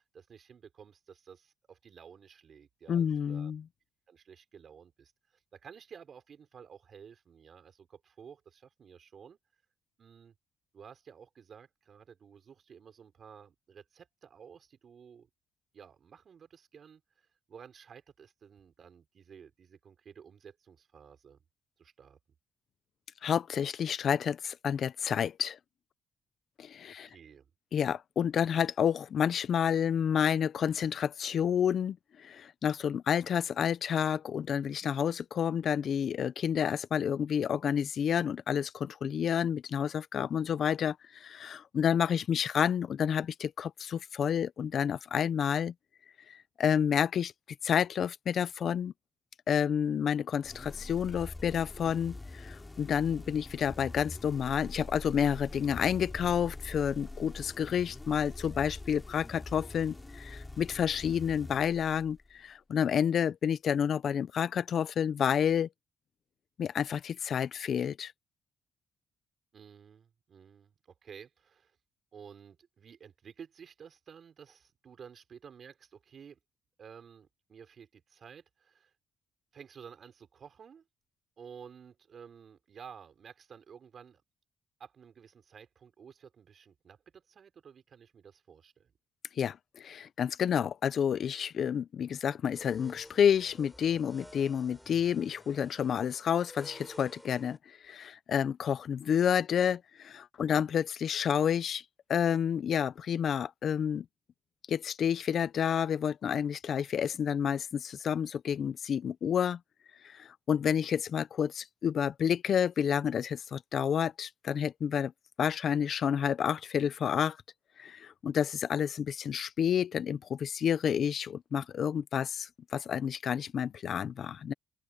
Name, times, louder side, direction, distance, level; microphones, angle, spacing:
voice 1, 0.1-3.5 4.1-5.1 5.5-9.4 10.0-10.3 10.7-15.3 15.7-21.4 21.8-22.2 27.0-27.5 69.5-71.7 72.1-76.4 76.8-78.9 79.5-80.8 81.4-84.2 84.8-88.9, right 7 dB, 55° right, 5.1 m, -53 dB
voice 2, 2.9-3.6 23.2-25.6 26.6-27.1 27.7-45.7 46.3-47.3 47.6-48.9 49.5-65.7 66.6-68.1 89.4-101.8 102.1-104.1 104.7-109.6 110.0-115.1 115.4-117.4 117.8-124.5, left 8 dB, 60° left, 0.8 m, -30 dB
sound 1, 50.4-62.4, left 2 dB, 20° left, 3.8 m, -44 dB
sound 2, 92.6-97.6, equal, ahead, 7.6 m, -52 dB
cardioid pair, 90°, 0 cm